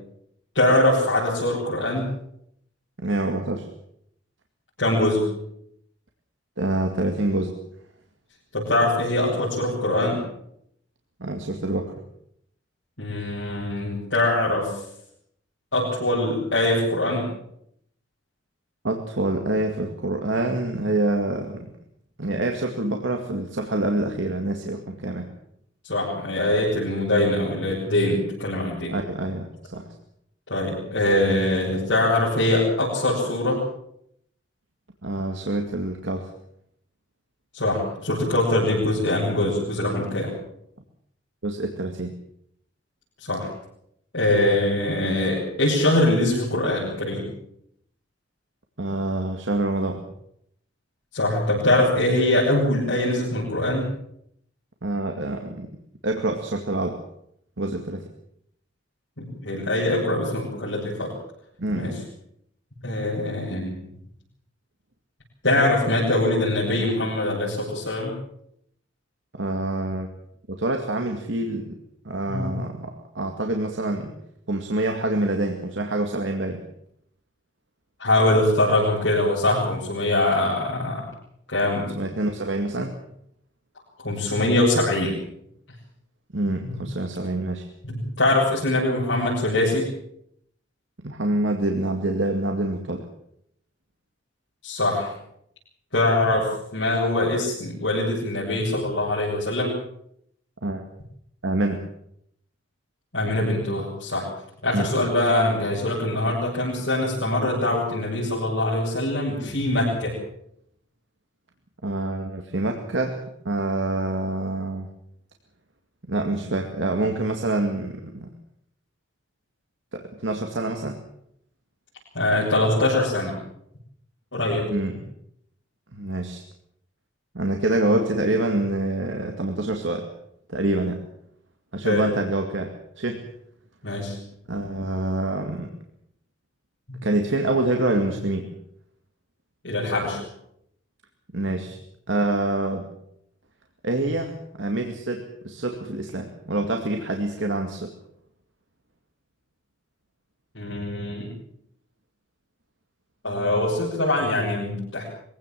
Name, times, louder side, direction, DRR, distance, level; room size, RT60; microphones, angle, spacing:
voice 1, 0.5-2.1 4.8-5.3 8.5-10.2 13.0-14.8 15.7-17.3 25.8-28.9 30.5-33.6 37.5-40.3 43.2-43.5 44.1-47.3 51.1-53.9 59.2-61.1 61.7-61.9 62.8-63.8 65.4-68.1 72.3-72.6 78.0-81.1 81.5-81.9 84.0-85.1 86.6-86.8 87.8-89.9 94.6-95.1 95.9-96.5 96.7-99.7 103.1-104.2 104.6-110.1 122.1-123.3 124.3-124.7 131.8-132.1 133.8-134.2 136.9-137.1 139.6-140.2 150.5-151.3 153.2-155.0, left 1 dB, 85° left, -8 dB, 7.9 m, -23 dB
voice 2, 3.0-3.7 6.6-7.6 11.2-12.0 18.8-21.7 22.2-25.3 28.9-29.8 35.0-36.3 41.4-42.1 48.8-50.0 54.8-55.7 56.0-57.0 57.6-58.1 61.6-62.0 69.3-70.1 70.5-71.8 72.0-74.1 74.5-76.6 82.0-82.9 86.3-87.7 91.0-93.1 100.6-100.8 101.4-101.8 104.7-104.9 111.8-114.9 116.1-118.3 119.9-121.0 124.7-125.0 125.9-126.4 127.3-130.1 130.5-131.0 131.7-133.3 134.5-135.7 137.0-138.5 141.3-141.8 142.1-142.9 143.8-148.0, right 2 dB, 85° right, 3 dB, 2.1 m, -26 dB
22.5 x 17.0 x 7.6 m, 0.72 s
head